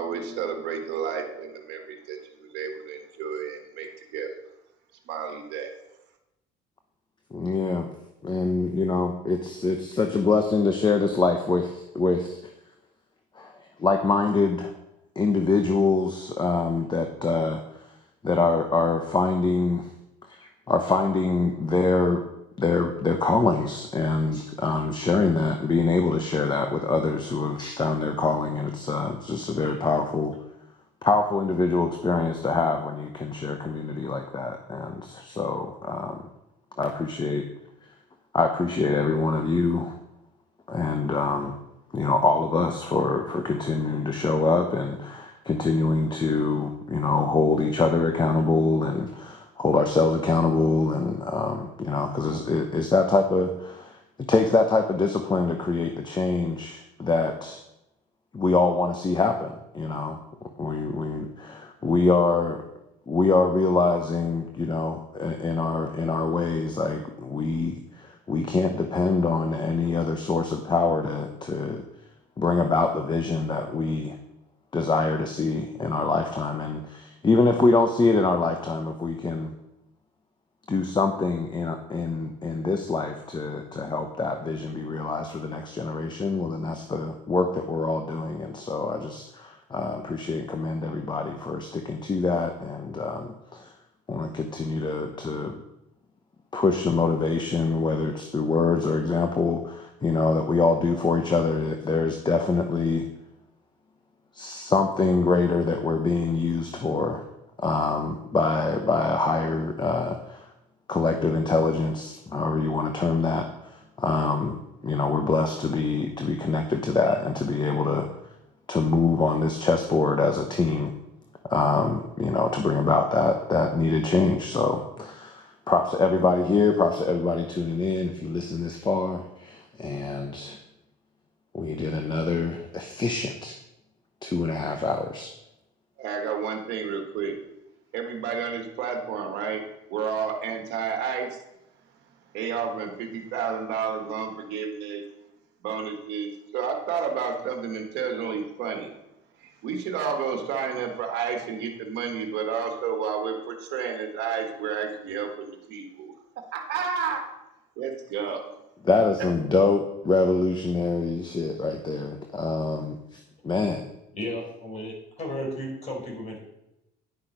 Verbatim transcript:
Always celebrate the life and the memories that you was able to enjoy and make together. Smiley day. Yeah, and you know, it's it's such a blessing to share this life with with like-minded individuals um, that uh, that are are finding are finding their their their callings and um, sharing that and being able to share that with others who have found their calling, and it's uh, it's just a very powerful powerful individual experience to have when you can share community like that. And so um, I appreciate I appreciate every one of you and um, you know, all of us for for continuing to show up and continuing to, you know, hold each other accountable and hold ourselves accountable, and um, you know, because it's, it, it's that type of, it takes that type of discipline to create the change that we all want to see happen. You know, we we we are we are realizing, you know, in our in our ways, like we we can't depend on any other source of power to to bring about the vision that we desire to see in our lifetime. And even if we don't see it in our lifetime, if we can do something in in in this life to to help that vision be realized for the next generation, well, then that's the work that we're all doing. And so I just uh, appreciate and commend everybody for sticking to that, and um, want to continue to to push the motivation, whether it's through words or example, you know, that we all do for each other. There's definitely something greater that we're being used for um, by by a higher uh, collective intelligence, however you want to term that. Um, you know, we're blessed to be to be connected to that and to be able to to move on this chessboard as a team. Um, you know, to bring about that that needed change. So, props to everybody here. Props to everybody tuning in. If you listen this far, and we did another efficient two and a half hours. I got one thing real quick. Everybody on this platform, right? We're all anti-ICE. They offering fifty thousand dollars loan forgiveness, bonuses. So I thought about something intelligently funny. We should all go sign up for ICE and get the money, but also while we're portraying as ICE, we're actually helping the people. Let's go. That is some dope revolutionary shit right there. Um, man. Yeah, I'm with it. I've heard a couple people been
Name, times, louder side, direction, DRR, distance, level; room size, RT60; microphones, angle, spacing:
voice 1, 0.0-4.4 5.0-5.7 136.0-137.4 137.9-139.6 139.9-141.4 142.3-145.0 145.6-148.9 149.4-156.1 156.5-157.2 157.8-158.4 159.2-159.3, right 7 dB, 75° right, 5 dB, 1.4 m, -31 dB
voice 2, 7.3-7.9 8.2-12.4 13.3-13.5 13.8-14.7 15.2-17.9 18.2-19.9 20.3-22.2 22.6-30.4 31.0-36.2 36.8-37.5 38.3-39.9 40.7-41.6 41.9-54.0 54.3-57.6 58.3-60.2 60.6-62.6 63.1-71.8 72.4-74.2 74.7-79.5 80.7-93.7 94.1-95.5 96.5-103.1 104.3-107.2 107.6-110.5 110.9-114.6 114.8-118.1 118.7-120.9 121.5-130.6 131.5-133.6 134.2-135.3 158.8-163.8, left 3 dB, 25° left, 6 dB, 0.9 m, -25 dB
voice 3, 164.1-166.4, left 1 dB, 40° left, 0 dB, 4.2 m, -34 dB
10.5 x 5.7 x 5.1 m, 0.88 s
supercardioid pair, 85°, 18 cm